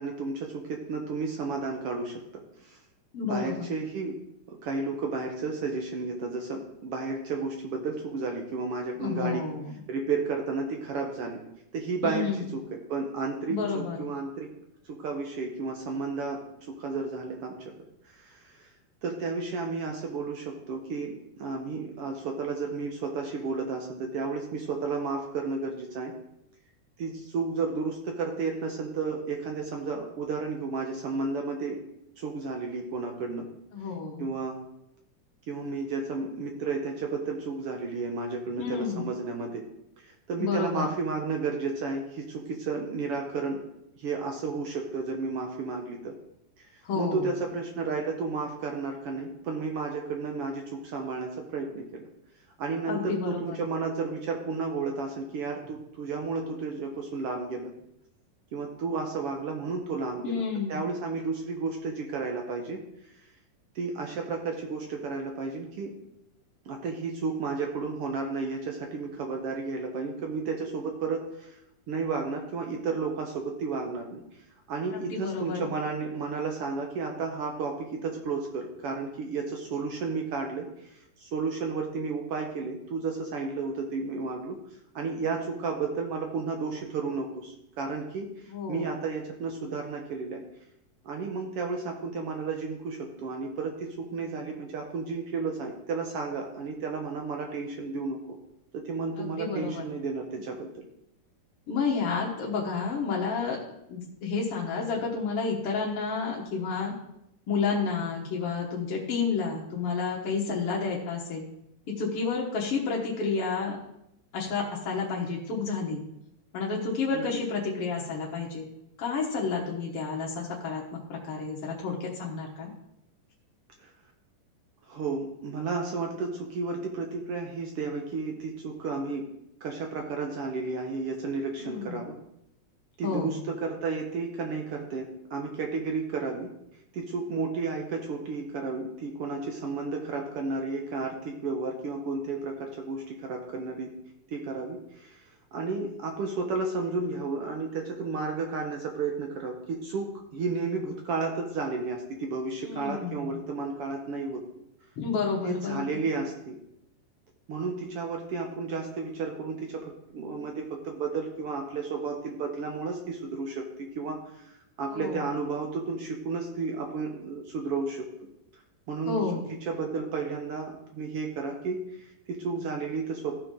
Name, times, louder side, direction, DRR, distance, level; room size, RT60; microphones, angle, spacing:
voice 1, 0.0-2.2 2.6-2.8 3.2-4.2 4.5-9.4 9.9-11.4 11.7-14.5 14.8-17.7 18.0-18.7 19.0-26.1 27.0-31.8 32.2-33.5 34.2-34.6 35.5-39.6 40.0-43.6 43.9-46.1 46.6-52.1 52.6-57.7 58.5-60.4 60.7-63.1 63.7-65.9 66.7-71.6 71.9-74.2 74.7-84.6 84.9-90.4 91.0-98.4 98.7-100.7 110.5-110.6 117.1-117.4 123.8-123.9 124.9-129.3 129.6-132.2 133.0-136.5 136.9-143.9 144.3-154.4 155.4-156.6 157.5-164.5 164.8-168.1 168.9-169.2 169.6-173.3, right 4 dB, 75° right, 3 dB, 1.3 m, -32 dB
voice 2, 3.1-3.7 9.0-9.7 12.0-12.4 13.5-14.1 33.7-34.3 38.6-39.1 40.4-40.9 46.8-47.3 52.9-53.6 60.2-60.8 74.9-75.7 88.5-88.9 99.2-99.8 101.7-106.9 107.5-111.4 112.0-113.8 114.3-116.0 116.5-118.7 119.0-122.7 131.6-132.0 133.0-133.4 152.6-153.3 155.0-156.0 164.9-165.3 169.1-169.5, left 5 dB, 55° left, -3 dB, 1.8 m, -30 dB
15.0 x 5.9 x 3.7 m, 0.81 s
omnidirectional pair, 3.8 m